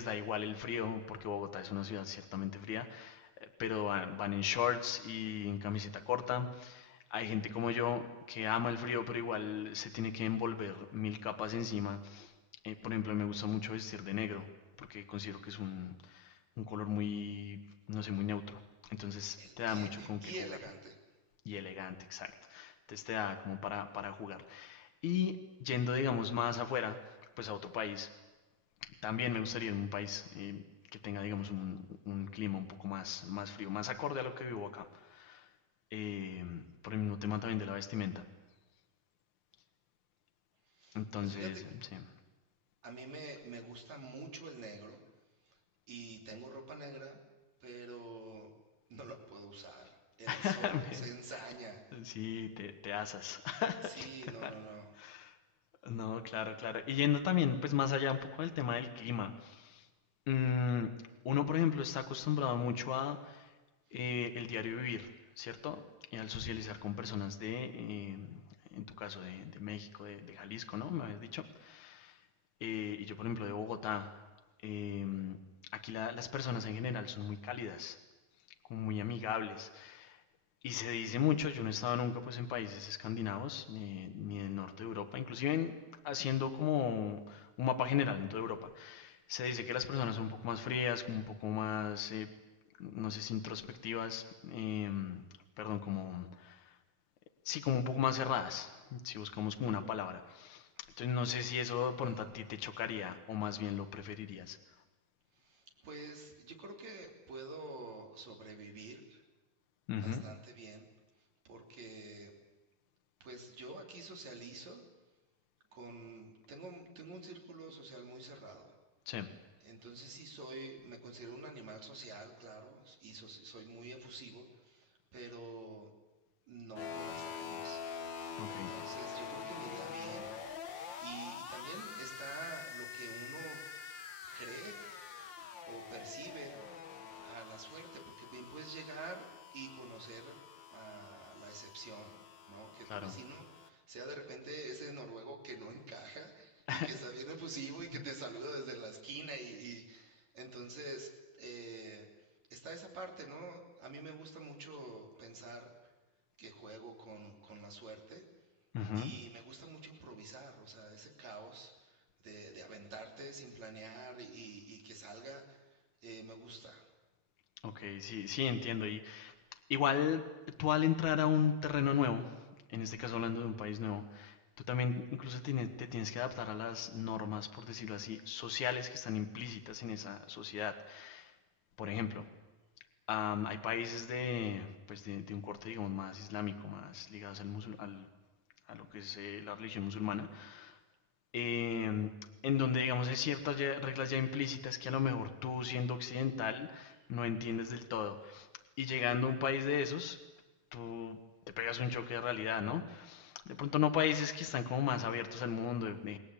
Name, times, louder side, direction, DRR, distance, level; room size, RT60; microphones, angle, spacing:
voice 1, 0.0-8.0 8.3-12.3 12.6-14.5 14.8-17.6 17.9-18.6 19.0-20.6 21.5-27.0 27.4-28.1 28.8-30.6 30.9-31.8 32.1-35.5 35.9-38.2 40.9-41.6 41.9-42.0 50.3-51.4 51.9-54.1 54.4-54.5 55.0-55.3 55.8-59.9 60.3-60.9 61.3-63.5 63.9-65.1 65.4-65.8 66.1-68.4 68.7-72.2 72.6-74.1 74.6-75.4 75.7-78.0 78.7-80.2 80.6-85.7 86.0-92.3 92.8-95.2 95.6-96.7 97.5-100.7 101.0-104.6 109.9-110.2 119.1-119.3 128.4-128.7 142.9-143.1 146.7-146.9 158.7-159.1 167.6-169.3 169.7-170.2 170.6-172.5 172.7-174.4 174.7-181.3 181.8-182.3 183.1-188.1 188.7-190.8 191.3-192.1 192.4-198.5 198.8-200.2 200.7-201.2 201.5-206.2, left 8 dB, 60° left, 6 dB, 2.7 m, -36 dB
voice 2, 19.4-21.0 40.7-41.6 42.8-45.0 45.4-45.6 45.9-47.2 47.6-48.5 48.9-52.0 53.8-54.9 63.9-64.1 101.6-102.2 105.4-109.2 110.0-110.9 111.4-112.4 113.2-114.8 115.7-118.7 119.6-125.9 126.5-127.8 128.5-130.3 131.0-133.6 134.3-134.8 135.7-136.6 137.2-139.3 139.5-140.4 140.7-142.2 142.5-152.1 152.5-155.9 156.4-158.2 158.9-166.9 197.0-197.1, right 2 dB, 50° right, 3 dB, 4.5 m, -48 dB
sound 1, 126.8-143.7, left 7 dB, 85° left, 1.0 m, -46 dB
29.5 x 21.5 x 8.5 m, 1.2 s
omnidirectional pair, 4.1 m